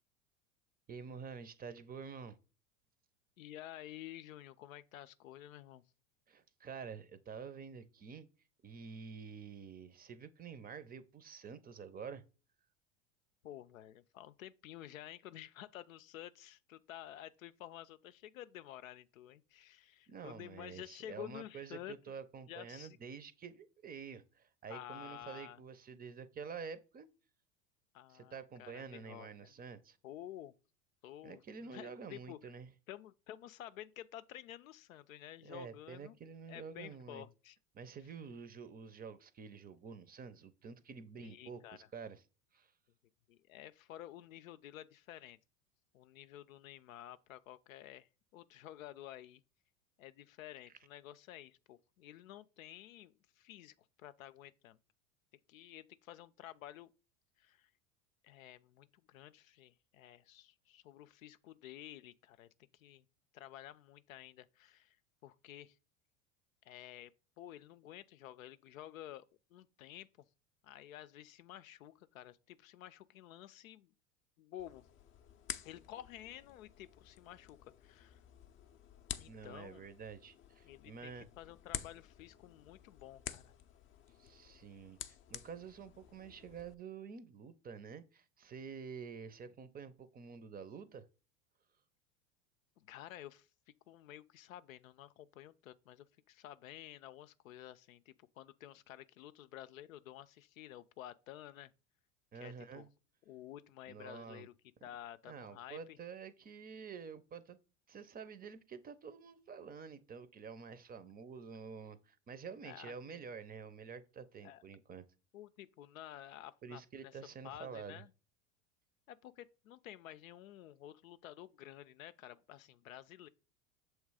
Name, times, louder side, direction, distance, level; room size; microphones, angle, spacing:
voice 1, 0.9-2.4 6.3-8.3 8.6-12.2 20.1-27.1 28.1-30.0 31.2-32.7 35.4-37.3 37.7-42.2 42.5-42.7 79.3-81.2 84.1-91.1 102.3-102.9 103.9-104.5 105.3-107.6 107.9-115.1 116.6-118.0, right 6 dB, 20° right, 0.6 m, -49 dB
voice 2, 3.4-5.8 13.4-22.0 22.5-23.0 24.7-25.6 27.9-29.3 30.0-30.5 31.0-31.4 31.7-32.4 32.9-36.2 36.5-37.6 41.2-41.9 43.3-45.4 45.9-49.4 50.0-54.8 55.5-56.9 57.4-57.7 58.2-63.1 63.3-65.0 65.2-65.8 66.6-69.2 69.5-70.3 70.6-73.9 74.4-74.8 75.6-78.2 79.2-79.9 80.6-83.5 92.8-93.5 93.9-101.7 102.3-102.9 103.3-104.5 104.8-106.0 112.6-113.2 114.4-114.6 115.3-118.1 119.1-123.3, left 12 dB, 80° left, 0.6 m, -52 dB
sound 1, 74.6-86.7, left 10 dB, 30° left, 0.6 m, -50 dB
6.5 x 3.2 x 4.8 m
hypercardioid pair, 90°, 40 cm